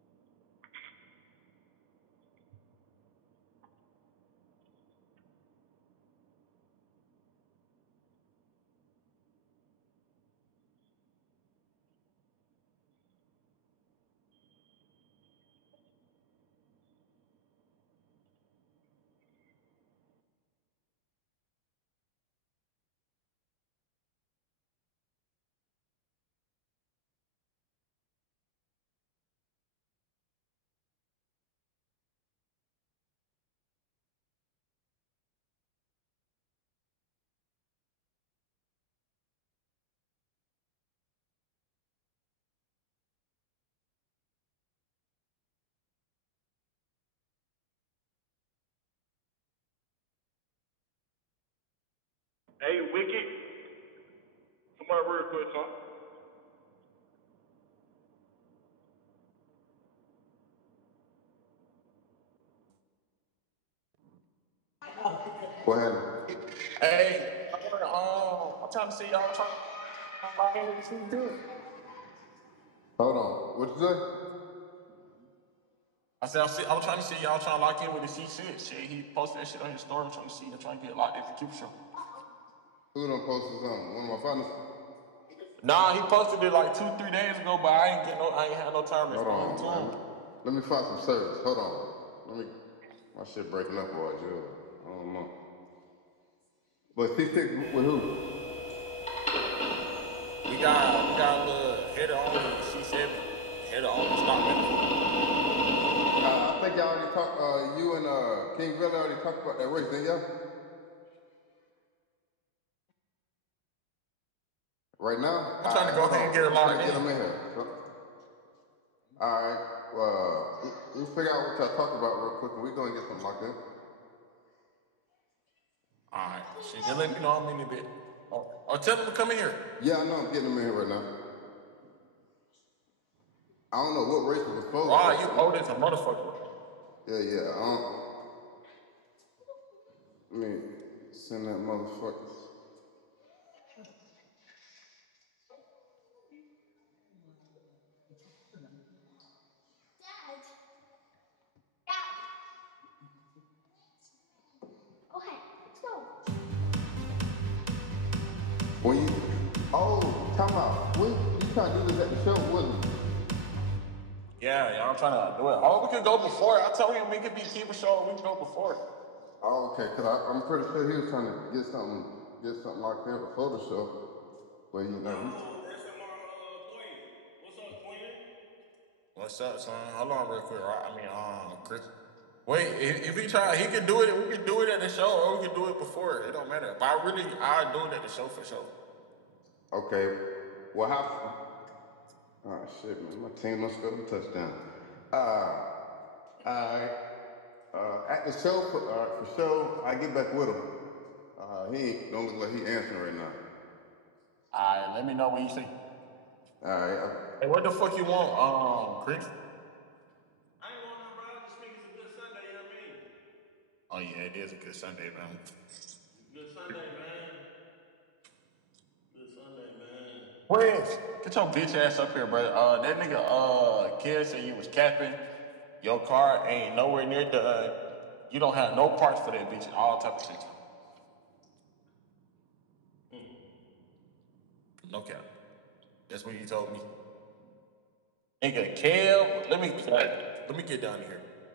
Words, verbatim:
Hey, Wicked, come up real quick, son. What happened? Hey, I'm, um, I'm trying to see y'all trying to find what you do. Hold on. What you say? I said, I'm, see, I'm trying to see y'all trying to lock in with the C six. Shit, he posted that shit on his story. I'm trying to see him trying to get locked in for Cube Show. Who done posted something? One of my partners? Nah, he posted it like two, three days ago, but I ain't get no, I ain't had no time to respond to him. Let me find some service. Hold on. Let me. My shit breaking up or Joe. I don't know. But C six with who? We got we got the header on the C seven. Header on the stock management. Uh, I think y'all already talked. Uh, you and uh, King Villa already talked about that race, didn't y'all? Right now? I'm trying to go ahead and get him out of here. Get him in here. All right. Well, let's figure out what y'all talked about real quick, and we're going to get something locked in. All right. Shit, just let me know I'm in a bit. Oh, oh, tell them to come in here. Yeah, I know. I'm getting them in here right now. I don't know what race was supposed to. Wow, you old as a motherfucker. Yeah, yeah. I don't... Let me send that motherfucker. When you, oh, time out. When you trying to do this at the show, wasn't it? Yeah, yeah, I'm trying to do it. Oh, we could go before. I told him we could be keep a show. We could go before. Oh, okay. Cause I, I'm pretty sure he was trying to get something, get something locked in before the show. But you know. What's up, son? Hold on real quick, right? I mean, um, Chris. Wait, if, if he try, he can do it. We can do it at the show, or we can do it before. It don't matter. But I really, I do it at the show for sure. Okay. Well, how? Oh shit, man! My team must go to touchdown. Uh, I, uh, at the show for, uh, for sure. I get back with him. Uh, he ain't, don't look like he answering right now. All right, let me know when you see. All right. Uh, hey, what the fuck you want, um, Chris? Oh yeah, it is a good Sunday, man. Good Sunday, man. Good Sunday, man. Where's? Get your bitch ass up here, brother. Uh, that nigga, uh, kid said you was capping. Your car ain't nowhere near done. You don't have no parts for that bitch. All type of shit. Mm. No cap. That's what he told me. Nigga, Kel, let me let me get down here.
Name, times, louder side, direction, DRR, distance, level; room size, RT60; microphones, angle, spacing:
voice 1, 52.6-53.3 54.8-55.7 66.5-67.3 67.6-69.5 70.2-71.3 76.2-81.7 85.6-89.9 100.5-103.2 103.6-104.9 115.7-117.0 126.1-127.8 128.3-129.5 134.8-136.3 164.4-168.8 179.2-181.8 182.5-188.7 204.5-205.7 207.4-209.3 213.9-215.4 215.7-215.8 220.5-221.0 221.2-225.2 225.8-227.7 228.3-230.5 234.8-235.2 236.1-236.7 238.4-240.1 240.5-241.2, right 8 dB, 65° right, 9 dB, 0.9 m, -28 dB
voice 2, 64.8-66.0 67.6-67.7 69.2-72.2 73.0-74.0 81.9-82.2 82.9-84.5 85.4-85.5 89.1-89.9 90.4-91.9 92.2-92.5 93.1-94.6 94.8-95.3 97.0-98.1 106.2-110.2 115.0-117.7 119.2-119.6 119.9-123.6 126.4-127.0 129.8-131.1 133.7-135.4 137.1-138.0 138.6-138.8 139.5-139.6 140.3-140.7 141.1-142.5 144.6-144.9 145.5-145.6 146.3-146.4 148.5-148.7 150.0-150.4 151.9-152.2 154.6-154.7 155.1-155.4 155.8-156.4 156.6-156.8 158.8-159.4 159.7-162.9 163.5-163.7 169.4-172.1 172.4-173.9 174.7-175.3 189.7-190.2 190.7-191.1 192.4-194.6 195.1-195.6 196.4-196.9 197.7-200.6 201.4-203.4 206.6-207.2, left 5 dB, 90° left, 5 dB, 0.7 m, -31 dB
sound 1, 97.6-106.4, equal, 5° left, 2.2 m, -30 dB
sound 2, 156.3-163.8, right 3 dB, 30° right, 0.8 m, -32 dB
voice 3, 175.0-177.1 177.4-178.2 182.7-182.9 196.4-196.5 210.6-213.0 216.1-217.4 219.1-220.3 230.8-230.9 233.1-233.3, left 1 dB, 35° left, -4 dB, 2.8 m, -45 dB
17.0 x 14.5 x 3.6 m, 2.4 s
omnidirectional pair, 2.3 m